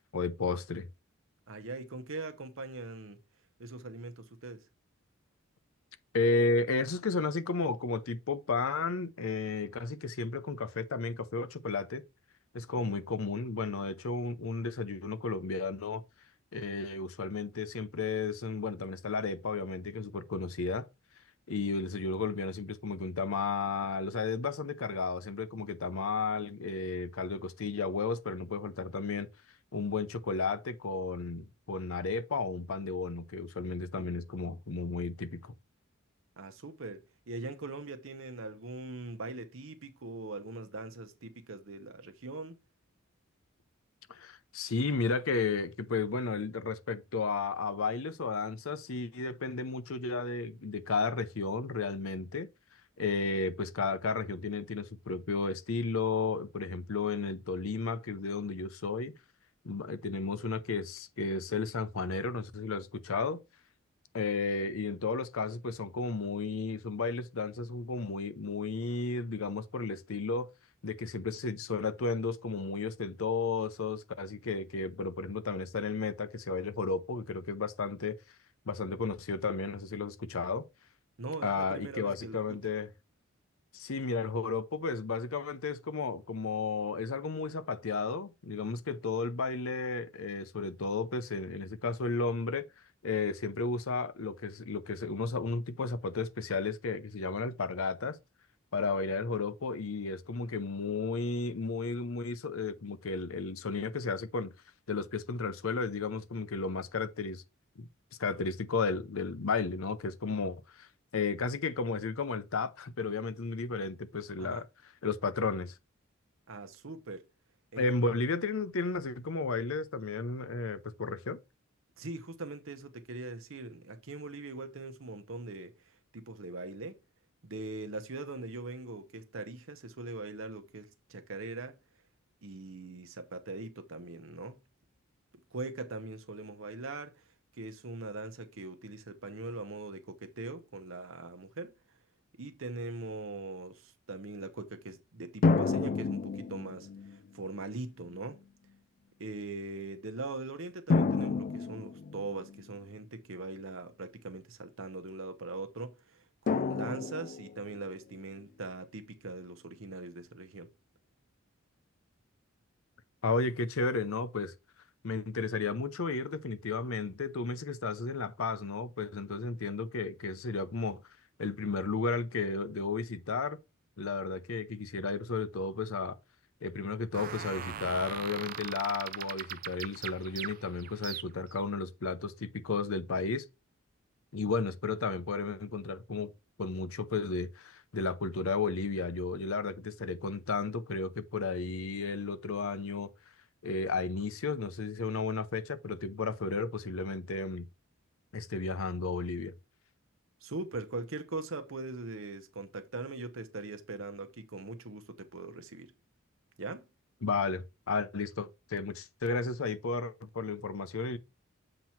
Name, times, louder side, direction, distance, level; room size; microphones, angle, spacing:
voice 1, 0.1-0.9 6.1-12.0 12.5-16.0 16.5-20.9 21.5-29.3 29.7-35.5 44.1-52.5 53.0-59.1 59.6-63.4 64.1-70.5 70.8-78.2 78.7-80.7 81.4-82.9 83.7-92.7 93.0-98.2 98.7-104.5 104.9-107.4 107.8-107.9 108.2-110.9 111.1-114.7 115.0-115.7 117.8-121.4 163.2-164.5 165.0-171.0 171.4-173.6 174.0-176.2 176.6-183.4 184.3-186.3 186.6-193.1 193.6-197.7 198.3-199.5 207.2-211.2, left 4 dB, 80° left, 0.7 m, -33 dB
voice 2, 1.5-3.2 3.6-4.6 12.7-13.0 36.4-42.6 81.2-82.4 114.4-114.6 116.5-117.2 117.7-117.8 122.0-127.0 127.4-131.8 132.4-134.6 135.5-137.2 137.6-141.7 142.4-148.4 149.2-160.7 200.4-205.9 206.6-206.8, right 3 dB, 70° right, 0.9 m, -41 dB
sound 1, 145.4-147.2 148.1-148.2 150.9-152.6 156.5-157.8, left 4 dB, 40° left, 0.3 m, -30 dB
sound 2, 177.1-181.6, right 9 dB, 45° right, 0.4 m, -40 dB
7.7 x 3.0 x 5.7 m
head